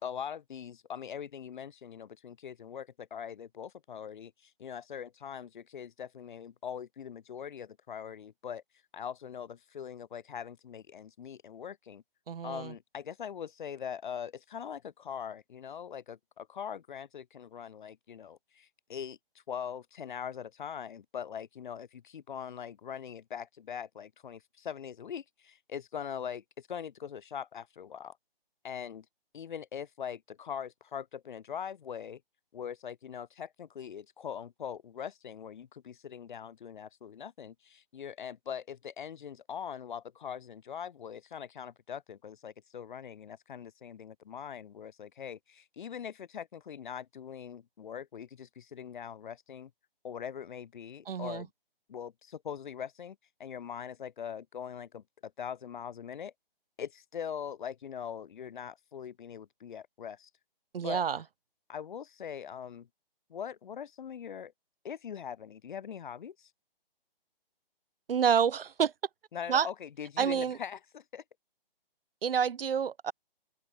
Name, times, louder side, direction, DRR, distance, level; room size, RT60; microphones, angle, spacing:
voice 1, 0.0-8.6 8.9-12.0 12.4-28.2 28.6-29.1 29.3-32.2 32.5-49.7 50.0-51.5 51.9-56.3 56.8-60.3 60.8-61.0 61.7-62.9 63.3-64.5 64.8-66.5 69.3-71.2, left 8 dB, 55° left, 0.9 m, -42 dB
voice 2, 12.3-12.7 51.1-51.5 60.7-61.2 68.1-68.9 69.5-69.7 70.2-70.6 72.2-73.1, right 7 dB, 70° right, 0.8 m, -28 dB
open air
figure-of-eight pair, 150°, 30 cm